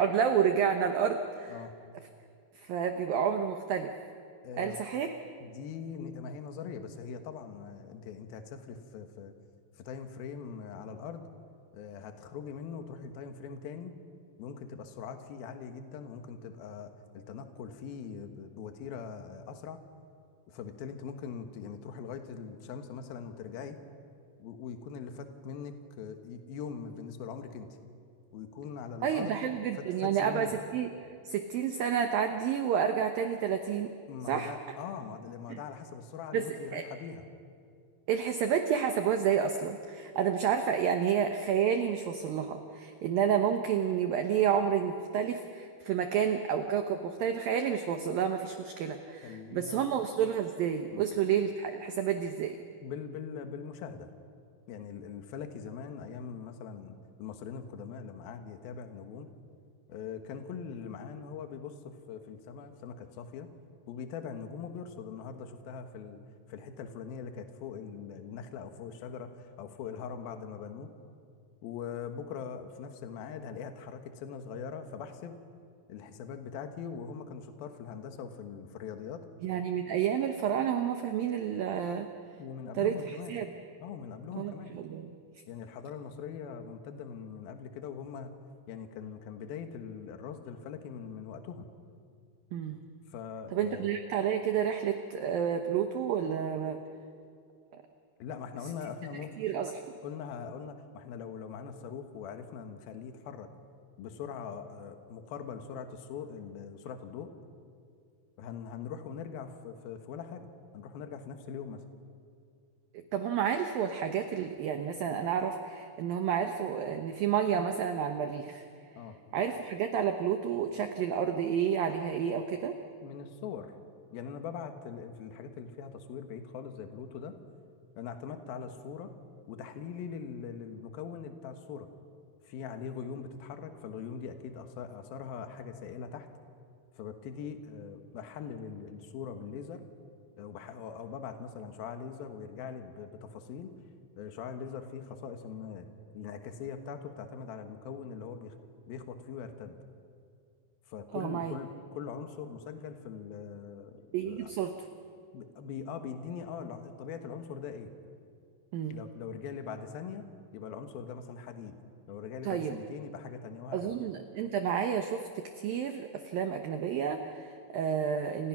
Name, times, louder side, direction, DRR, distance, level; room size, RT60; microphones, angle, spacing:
voice 1, 0.0-1.5 2.6-3.9 4.6-5.1 29.0-30.5 30.7-30.9 31.3-33.9 34.3-34.5 35.5-35.6 36.3-36.4 36.7-36.8 38.1-52.6 79.4-82.1 82.7-83.5 84.4-85.1 92.5-92.8 93.5-96.8 99.4-99.7 113.1-118.6 119.3-122.7 151.1-151.5 154.1-154.7 158.7-159.0 162.4-162.8 163.7-168.5, right 8 dB, 80° right, 6 dB, 2.0 m, -30 dB
voice 2, 4.4-4.8 5.4-9.3 9.8-11.3 11.7-13.9 14.4-19.8 20.5-23.8 24.4-27.8 28.3-29.4 29.8-30.6 34.1-37.2 49.2-49.9 50.9-51.1 52.8-54.1 54.7-59.3 59.9-63.5 63.9-66.2 66.5-70.9 71.6-75.4 75.9-79.2 82.4-83.4 83.8-84.7 85.5-88.4 88.7-91.7 93.1-93.9 98.2-99.3 100.0-103.5 104.0-107.3 108.4-110.5 110.7-111.8 118.9-119.2 123.0-123.8 124.1-127.4 128.0-129.1 129.5-131.9 132.4-136.3 137.0-139.8 140.4-143.7 144.2-145.9 146.1-148.6 148.9-149.8 150.9-154.5 155.3-157.9 158.9-161.8 162.1-163.9, left 6 dB, 65° left, 7 dB, 2.8 m, -42 dB
30.0 x 27.5 x 6.0 m, 2.3 s
omnidirectional pair, 5.6 m